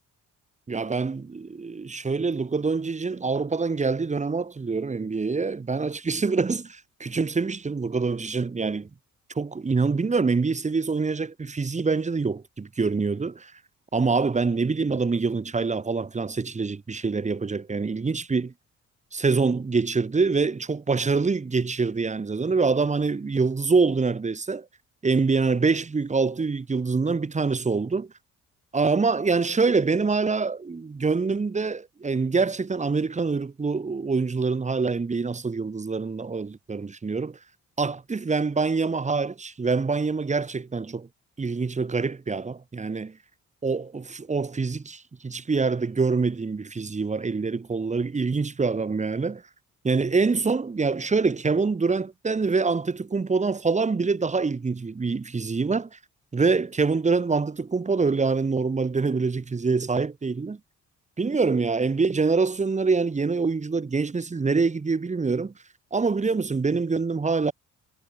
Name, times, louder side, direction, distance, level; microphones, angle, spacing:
voice 1, 0.7-8.9 9.3-13.5 13.9-18.5 19.1-24.6 25.0-28.1 28.7-37.4 37.8-41.1 41.4-43.2 43.6-49.4 49.8-56.0 56.3-60.6 61.2-65.5 65.9-67.5, right 4 dB, 25° right, 1.4 m, -25 dB
cardioid pair, 90°, 30 cm